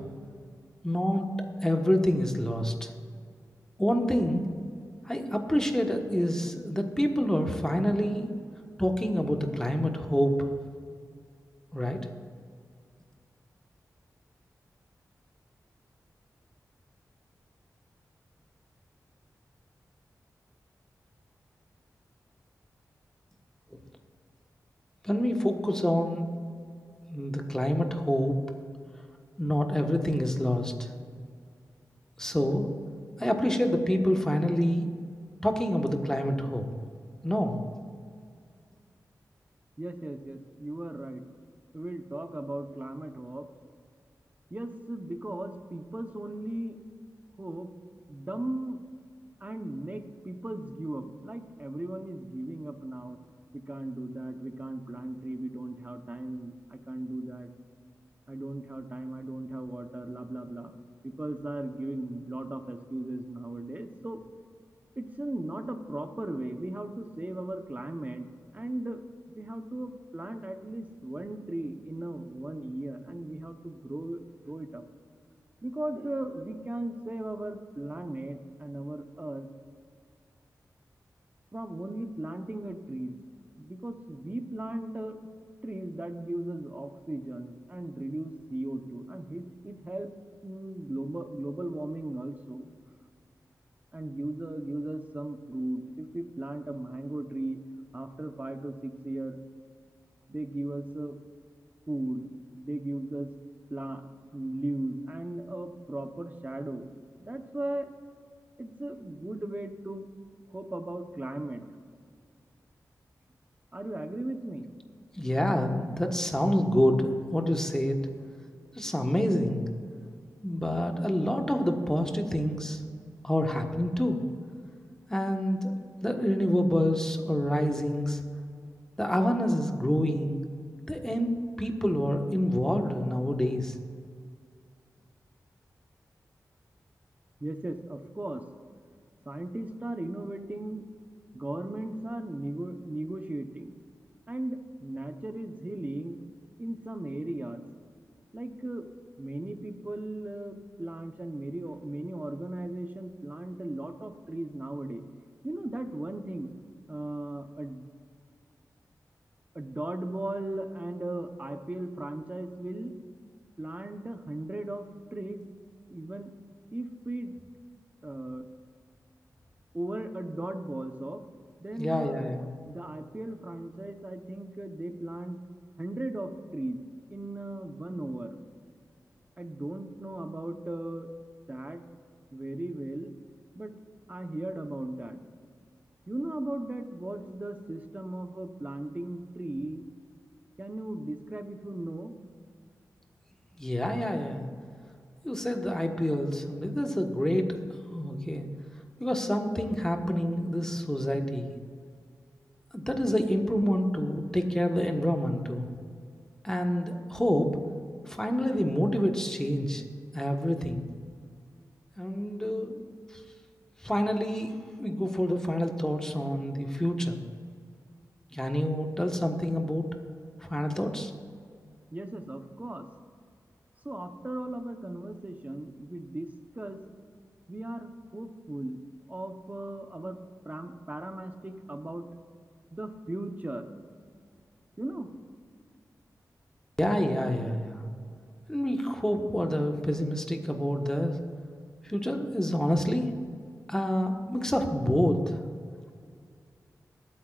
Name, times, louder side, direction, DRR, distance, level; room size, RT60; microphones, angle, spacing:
voice 1, 0.8-1.3 1.6-2.9 3.8-4.4 5.0-8.3 8.8-10.5 11.7-12.0 25.0-26.3 27.1-28.4 29.4-30.9 32.2-32.6 33.2-34.9 35.4-36.6 37.2-37.6 115.1-118.0 118.7-119.6 120.4-122.8 123.2-124.2 125.1-125.7 126.0-128.2 129.0-130.4 130.9-131.3 131.6-133.7 171.8-172.5 193.6-194.5 195.2-197.5 197.9-198.5 199.0-201.5 202.7-205.7 206.4-207.5 208.1-209.8 210.1-210.8 212.0-212.8 213.8-214.5 214.8-217.2 218.3-219.9 220.4-221.1 236.8-237.8 238.5-241.2 241.8-243.1 243.7-245.4, equal, 10° left, 3 dB, 1.4 m, -27 dB
voice 2, 39.8-41.2 41.7-43.5 44.5-46.8 47.4-47.7 48.1-48.8 49.4-53.2 53.5-57.5 58.3-60.7 61.0-64.2 65.0-68.3 68.5-69.0 69.3-74.8 75.6-79.5 81.5-83.2 83.6-85.3 85.6-90.1 90.4-92.7 93.9-97.6 97.9-99.4 100.3-101.2 101.9-103.3 103.7-104.1 104.3-106.9 107.2-107.9 108.6-110.1 110.5-111.6 113.7-114.7 137.4-138.4 139.3-140.8 141.3-143.7 144.3-146.2 146.6-147.6 148.3-148.9 149.2-155.0 155.4-156.5 156.9-157.9 159.5-162.9 163.6-165.5 165.9-166.3 166.7-167.4 168.0-168.5 169.7-171.2 171.6-172.2 172.7-175.4 175.8-176.8 177.1-178.4 179.4-181.1 181.5-181.8 182.3-183.1 183.5-183.7 184.1-185.2 186.1-189.8 190.6-192.1 221.9-222.9 223.8-226.8 227.5-228.8 229.1-230.2 230.4-232.1 232.7-233.7 234.8-235.1, right 1 dB, 25° right, 7 dB, 1.0 m, -37 dB
21.5 x 8.7 x 2.5 m, 2.2 s
cardioid pair, 65°, 7 cm